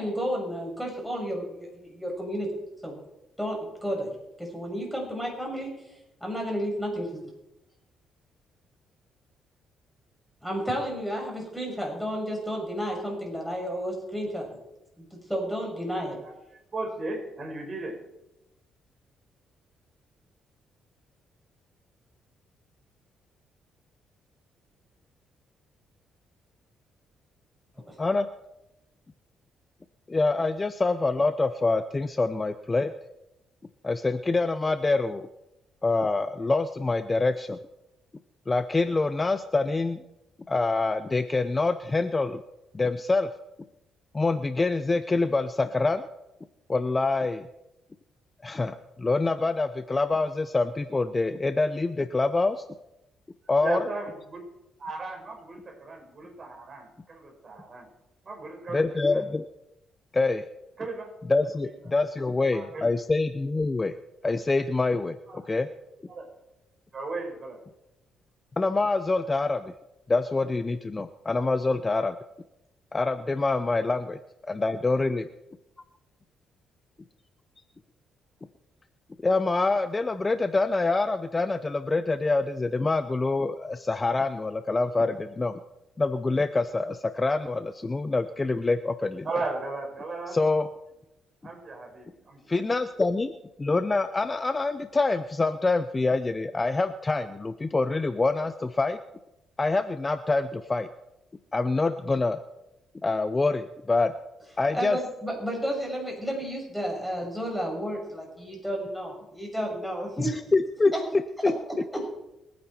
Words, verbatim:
You go and uh, curse all your, your community. So don't go there. Because when you come to my family, I'm not going to leave nothing to you. I'm telling you, I have a screenshot. Don't just don't deny something that I owe a screenshot. So don't deny it. Post it and you did it. Anna, yeah, I just have a lot of uh, things on my plate. I said, Kidana Maderu uh, lost my direction. Like Lo Nastanin, uh, they cannot handle themselves. Mon begin ze kilibal sakaran. Wallahi. Lo Nabada the clubhouse, some people they either leave the clubhouse or then, uh, hey, that's that's your way. I say it my way. I say it my way. Okay. Anama Zolta Arabic. That's what you need to know. Anama Zolta Arabic. Arab dema my language, and I don't really. Yeah, ma deliberated ana Arabic ana deliberated ya this dema gulo Saharan wala kalam farid no. Na bugulek sakran wala sunu na kelim lek openly. So finance tani lona ana ana I'm the time for some time for yajiri. I have time. Look, people really want us to fight. I have enough time to fight. I'm not gonna uh, worry, but I just. Uh, but, but, but those, let me let me use the uh, Zola words like you don't know. You don't know.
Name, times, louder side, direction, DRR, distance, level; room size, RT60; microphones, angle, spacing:
voice 1, 0.0-2.5 2.8-3.0 3.4-4.1 4.4-5.9 6.2-7.3 10.4-14.5 15.0-16.2 27.7-28.0 104.7-110.4 110.9-111.0, equal, ahead, -1 dB, 6.6 m, -32 dB
voice 2, 16.2-18.0 53.6-54.4 54.8-57.9 58.3-59.2 60.8-61.1 61.6-61.7 62.5-62.8 65.3-65.5 66.1-66.3 66.9-67.6 89.2-90.4 91.4-92.5, right 3 dB, 40° right, 1 dB, 5.3 m, -36 dB
voice 3, 30.1-32.9 33.8-35.3 35.8-37.6 38.5-40.0 40.5-42.4 42.7-43.3 44.1-46.0 46.7-47.5 48.4-52.6 53.5-53.8 58.7-59.5 60.1-60.4 61.3-63.9 64.2-65.7 68.6-69.7 70.1-72.1 72.9-74.2 74.5-75.3 79.2-85.5 86.0-89.2 90.3-90.7 92.5-93.3 93.6-99.0 99.6-100.9 101.5-102.4 103.0-104.1 104.6-105.0 110.2-110.9 111.4-111.5, left 3 dB, 25° left, 11 dB, 0.7 m, -25 dB
24.5 x 9.5 x 4.4 m, 0.89 s
cardioid pair, 90°, 0 cm